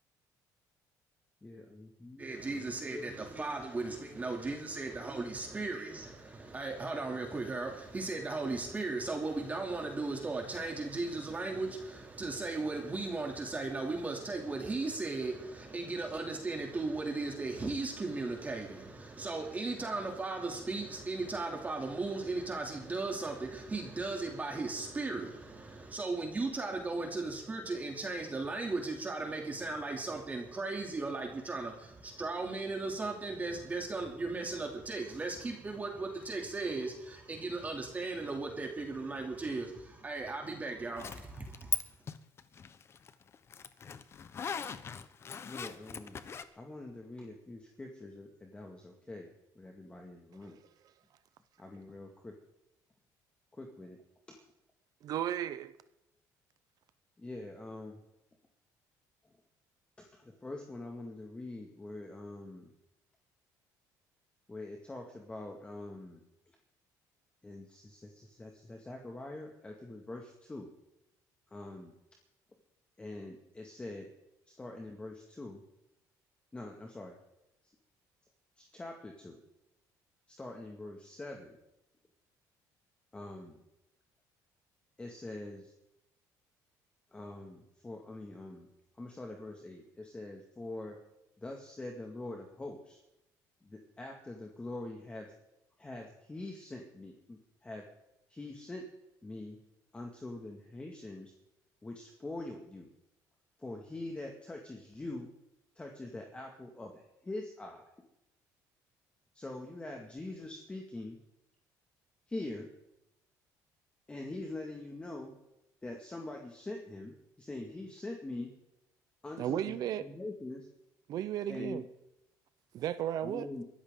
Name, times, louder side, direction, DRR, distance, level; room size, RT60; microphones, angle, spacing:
voice 1, 1.4-3.1 3.4-3.5 3.9-4.1 4.5-4.7 45.4-46.2 46.6-49.3 49.6-50.6 51.6-52.3 53.5-54.0 54.3-54.4 57.2-58.0 60.0-62.7 64.5-66.2 67.4-70.7 71.5-71.9 73.0-74.1 74.6-75.6 76.5-77.2 78.6-79.4 80.4-81.5 83.1-83.6 85.0-85.7 87.1-88.7 89.0-91.0 91.4-93.0 93.6-95.3 95.8-97.8 98.3-98.9 99.2-99.6 99.9-101.3 101.8-102.9 103.6-105.3 105.8-107.8 109.4-111.2 112.3-112.7 114.1-115.3 115.8-118.5 119.2-120.7 121.5-121.8 123.2-123.6, left 2 dB, 15° left, 1 dB, 2.0 m, -44 dB
voice 2, 2.2-41.7, right 3 dB, 20° right, 1 dB, 2.8 m, -36 dB
Zipper (clothing), 41.0-41.8 42.1-46.4, left 6 dB, 35° left, 1.0 m, -39 dB
voice 3, 55.0-55.7 119.4-120.0 121.1-121.8 122.7-123.5, right 11 dB, 60° right, 13 dB, 0.7 m, -34 dB
23.5 x 13.5 x 3.8 m, 0.86 s
cardioid pair, 120°, 7 cm